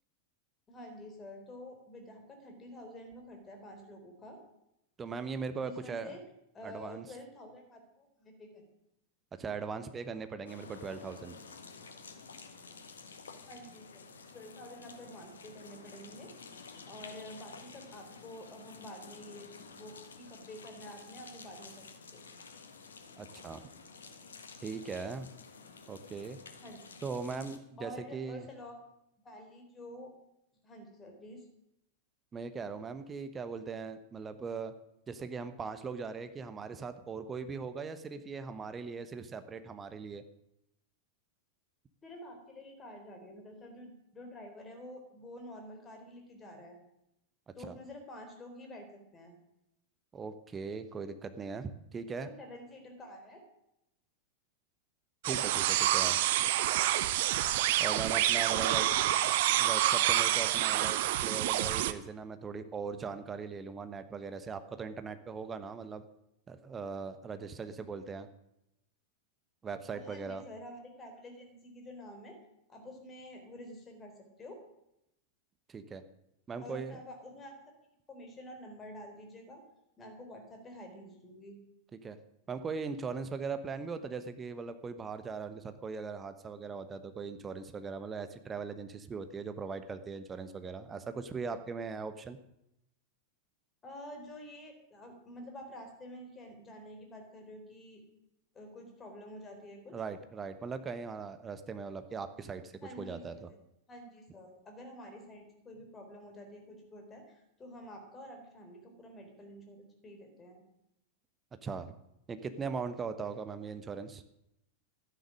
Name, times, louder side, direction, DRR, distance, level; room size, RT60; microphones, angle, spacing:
voice 1, 0.7-4.4 5.6-6.2 6.5-8.6 13.5-16.3 16.9-21.9 22.1-22.2 26.6-26.9 27.8-28.8 29.2-30.1 30.6-31.5 42.0-46.8 47.6-49.4 52.2-53.4 58.5-59.0 69.9-72.4 72.7-74.6 76.6-77.6 78.1-79.6 80.0-81.6 93.8-98.0 98.5-100.0 102.8-103.6 103.9-110.6 113.2-113.3, left 1 dB, 20° left, 5 dB, 4.1 m, -49 dB
voice 2, 5.0-6.2 6.6-7.0 9.4-11.3 23.2-23.6 24.6-25.3 25.9-26.4 27.0-28.5 32.3-34.7 35.1-40.2 47.6-47.8 50.1-52.3 55.3-56.2 57.8-58.9 59.6-66.0 66.5-68.3 69.6-70.4 75.7-76.0 76.5-77.0 82.0-82.2 82.5-92.4 99.9-102.7 103.0-103.5 111.6-111.9 112.3-114.2, right 5 dB, 20° right, 10 dB, 1.1 m, -39 dB
sound 1, 10.5-27.6, left 4 dB, 70° left, 1.6 m, -51 dB
sound 2, 55.2-61.9, right 13 dB, 50° right, 0.8 m, -28 dB
13.0 x 10.5 x 6.4 m, 0.82 s
figure-of-eight pair, 90°, 0 cm